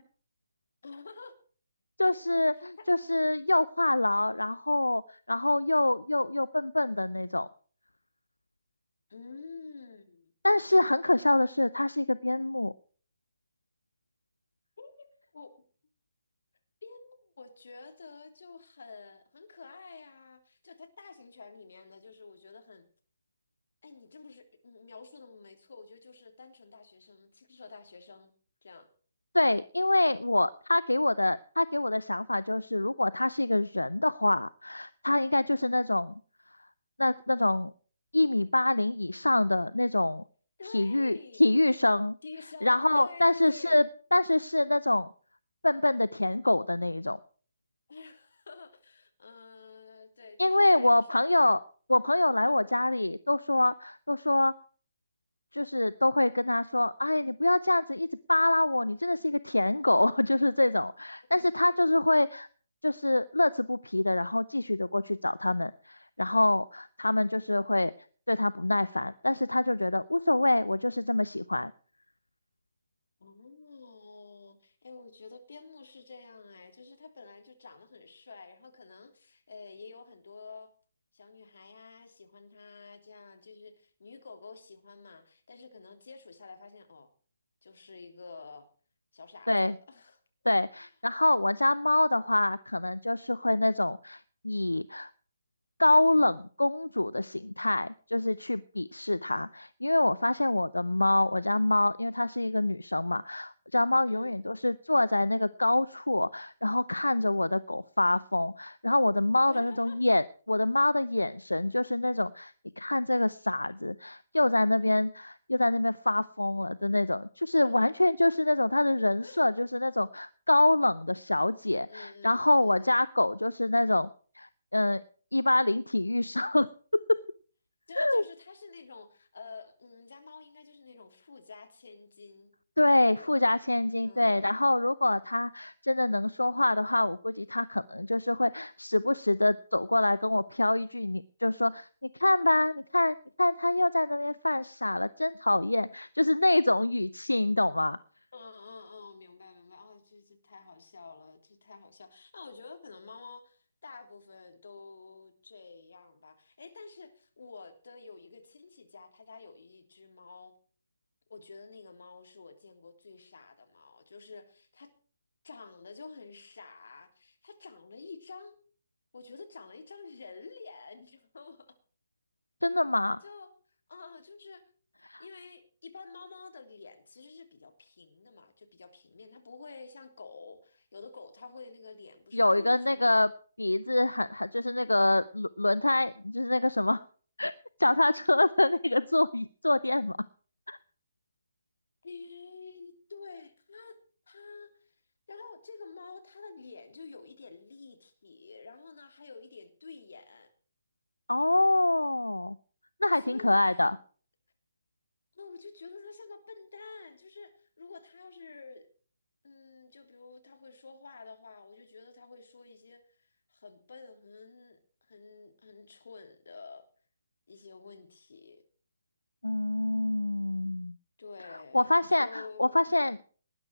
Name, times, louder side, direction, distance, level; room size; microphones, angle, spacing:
voice 1, 0.8-1.3 2.0-2.2 2.8-2.9 9.1-10.3 14.8-15.1 15.3-15.5 16.8-22.8 23.8-28.3 28.6-28.9 40.6-41.4 42.2-43.8 47.9-51.3 52.5-52.8 61.3-61.6 73.2-80.7 81.1-87.1 87.6-88.7 89.1-90.2 104.1-104.4 109.5-110.0 117.6-117.7 119.2-119.5 121.9-123.0 127.9-132.5 133.0-133.3 134.0-134.5 148.3-160.5 161.3-164.9 165.4-168.5 169.1-171.7 173.2-173.5 173.9-174.6 175.2-183.2 192.0-194.0 194.3-194.9 195.3-200.5 203.1-204.0 205.3-208.8 209.4-213.0 213.5-214.8 215.1-216.9 217.5-218.6 221.2-222.8, left 4 dB, 65° left, 3.3 m, -49 dB
voice 2, 2.0-7.5 10.4-12.7 29.3-36.1 37.0-37.7 38.1-40.2 40.7-42.2 42.6-43.8 44.1-45.1 45.6-47.2 50.4-51.6 51.9-54.5 55.5-62.5 62.8-67.9 68.3-71.7 89.5-89.7 90.5-95.1 95.8-124.1 124.3-125.0 125.3-127.2 127.9-128.2 132.8-148.0 172.6-173.2 175.1-175.2 182.3-183.3 183.6-187.0 187.4-187.5 187.8-190.2 190.7-190.8 201.3-202.6 203.0-204.0 219.4-220.9 221.7-223.3, left 2 dB, 85° left, 0.6 m, -26 dB
19.0 x 10.5 x 4.7 m
figure-of-eight pair, 135°, 0 cm